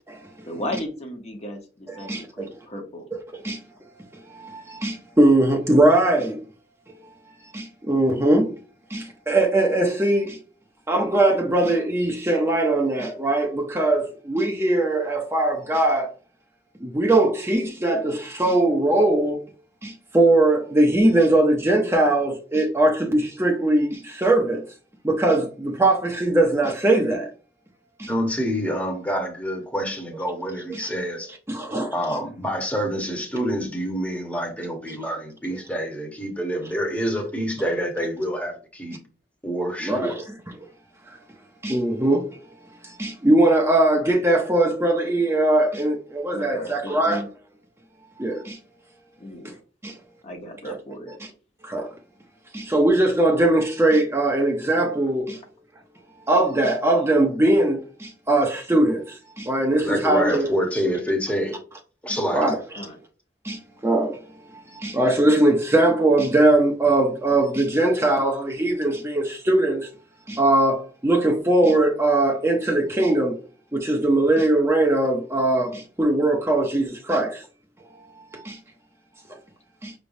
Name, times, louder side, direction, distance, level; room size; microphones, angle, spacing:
voice 1, 0.5-3.1 46.3-47.3 49.2-49.6 50.2-51.1 62.7-63.0, left 1 dB, 35° left, 1.0 m, -35 dB
voice 2, 1.9-2.2 3.1-3.2 3.4-3.6 4.4-6.4 7.5-8.5 8.9-10.4 10.9-16.1 16.8-19.4 19.8-24.6 25.0-27.3 28.0-28.1 30.7-30.8 31.5-31.9 39.8-40.3 41.6-42.2 43.0-47.3 48.2-48.6 49.8-49.9 50.7-50.8 51.1-51.2 51.7-51.9 52.5-55.4 56.3-59.0 59.4-60.5 62.1-62.6 63.4-63.6 63.8-64.2 64.8-69.9 70.3-73.4 73.7-77.4 78.4-78.6 79.8-79.9, right 2 dB, 15° right, 0.7 m, -20 dB
voice 3, 28.1-31.3 31.9-39.0 39.4-40.2 59.8-61.6 62.0-62.6, equal, 10° left, 1.1 m, -27 dB
5.9 x 3.3 x 2.6 m
head